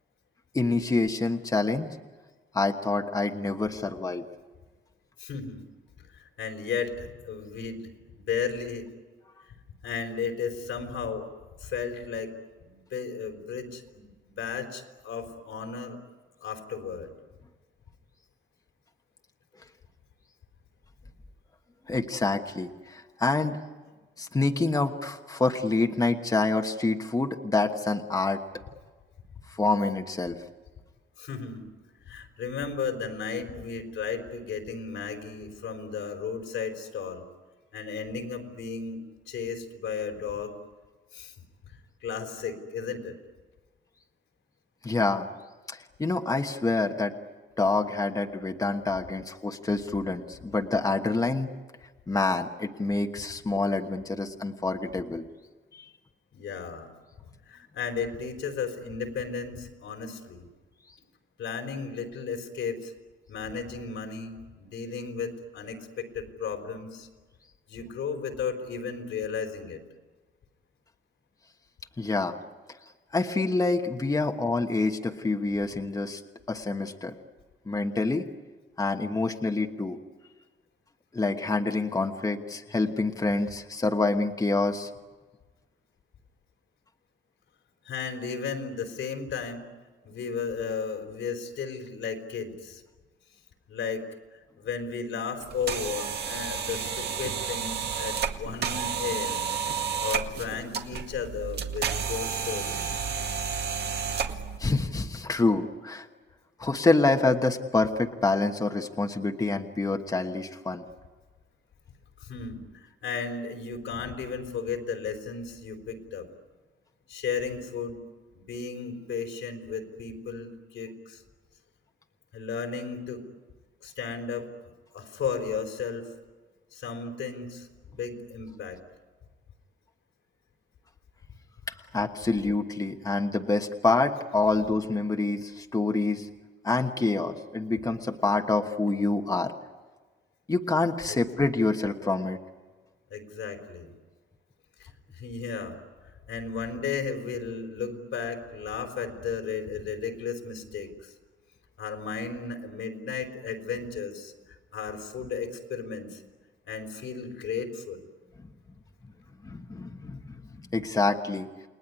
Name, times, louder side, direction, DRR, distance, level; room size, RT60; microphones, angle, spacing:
voice 1, 0.5-2.0 2.5-4.2 21.9-23.6 24.2-28.4 29.5-30.4 44.8-45.3 45.7-47.1 47.6-51.5 52.1-55.2 55.7-55.9 72.0-72.4 73.1-76.2 76.5-77.1 77.7-78.2 78.8-80.0 81.1-84.9 104.6-106.1 106.6-110.8 131.7-136.3 136.6-139.5 140.5-142.4 159.4-160.2 160.6-161.5, left 3 dB, 20° left, 4 dB, 1.3 m, -27 dB
voice 2, 5.2-5.6 6.1-7.8 8.1-8.9 9.8-11.3 11.6-12.3 12.6-16.0 16.4-17.1 31.2-31.7 32.1-37.2 37.7-39.0 39.3-40.5 41.1-41.3 42.0-43.2 56.3-56.9 57.5-60.5 61.4-62.9 63.3-67.1 67.7-69.8 87.9-89.7 90.0-92.8 93.7-94.0 94.6-99.5 100.0-103.0 112.2-116.3 117.1-118.0 118.3-121.2 122.3-123.2 123.8-124.5 124.9-126.1 126.7-128.8 141.1-141.2 143.1-143.9 144.8-145.8 146.3-151.1 151.8-156.2 156.7-158.0, left 6 dB, 80° left, 5 dB, 4.2 m, -34 dB
sound 1, 95.4-104.6, right 6 dB, 60° right, 2.0 m, -31 dB
29.5 x 20.0 x 9.8 m, 1.3 s
cardioid pair, 125°, 20 cm